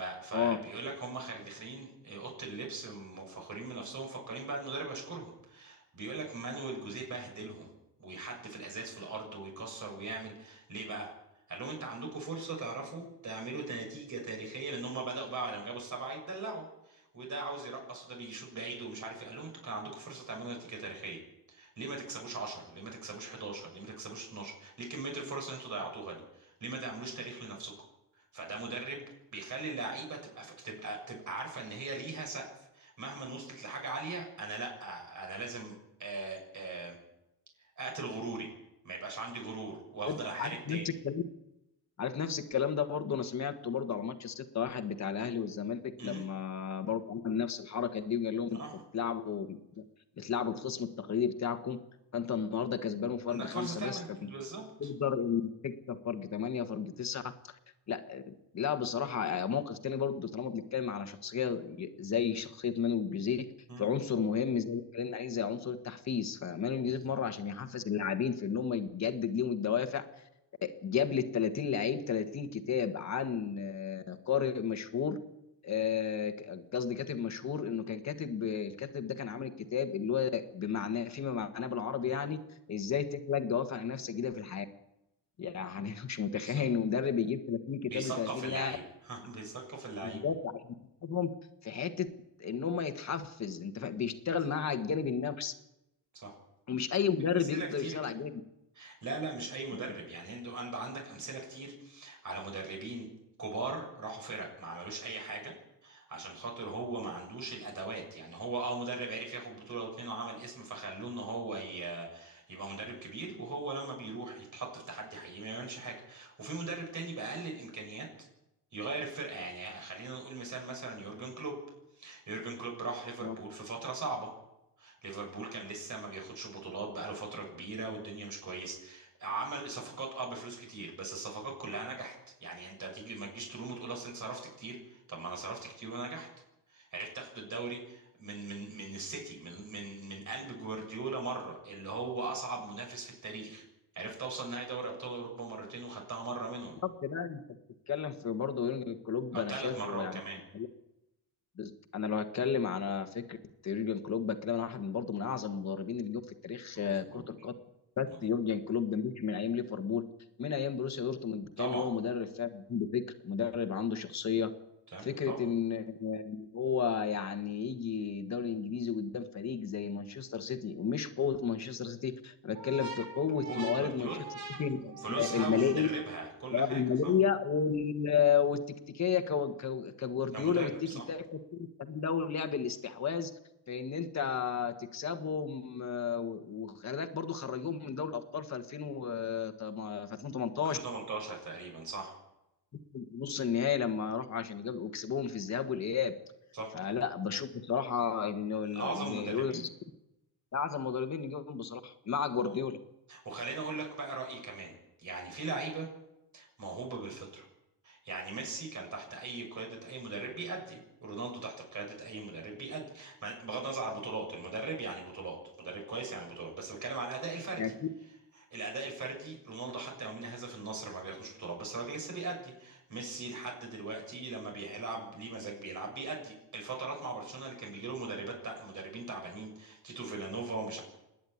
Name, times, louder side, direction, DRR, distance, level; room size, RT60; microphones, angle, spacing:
voice 1, 0.0-7.7 8.0-11.1 11.5-21.2 21.5-27.7 28.2-29.1 29.3-32.5 32.7-37.0 37.8-38.5 38.8-40.9 46.0-46.3 48.5-48.8 53.3-54.6 63.7-63.8 66.8-67.1 82.1-82.2 86.3-86.6 87.9-90.2 96.1-96.3 97.3-98.0 98.8-103.1 103.4-105.5 105.8-118.1 118.7-121.6 122.0-124.3 124.8-132.1 132.4-136.3 136.7-143.6 143.9-146.8 149.3-150.4 156.7-157.2 158.1-158.2 161.6-161.9 164.9-165.4 173.5-174.2 174.5-177.1 180.3-181.0 190.6-192.2 196.5-196.7 198.7-199.6 202.4-202.6 203.1-204.7 205.0-205.9 206.3-207.5 207.8-217.6 218.5-230.8, right 3 dB, 45° right, 2 dB, 7.0 m, -40 dB
voice 2, 40.1-40.8 41.0-41.2 42.0-48.6 48.9-49.8 50.2-51.8 52.1-54.3 54.8-57.3 57.9-63.5 63.8-70.1 70.6-75.2 75.6-82.4 82.7-84.6 85.4-88.8 90.0-90.7 91.0-91.3 91.6-92.1 92.4-95.5 96.7-98.3 123.2-123.4 146.8-147.4 147.9-150.2 150.5-150.7 151.6-153.4 153.6-157.5 158.0-160.1 160.4-164.5 165.0-174.1 174.6-175.9 176.5-183.3 183.7-190.8 192.9-196.1 196.7-199.7 200.5-202.8 217.6-217.7, left 7 dB, 40° left, 9 dB, 1.5 m, -33 dB
sound 1, 172.5-176.4, right 3 dB, 60° right, 4.4 m, -44 dB
26.0 x 10.5 x 9.5 m, 0.89 s
cardioid pair, 135°, 42 cm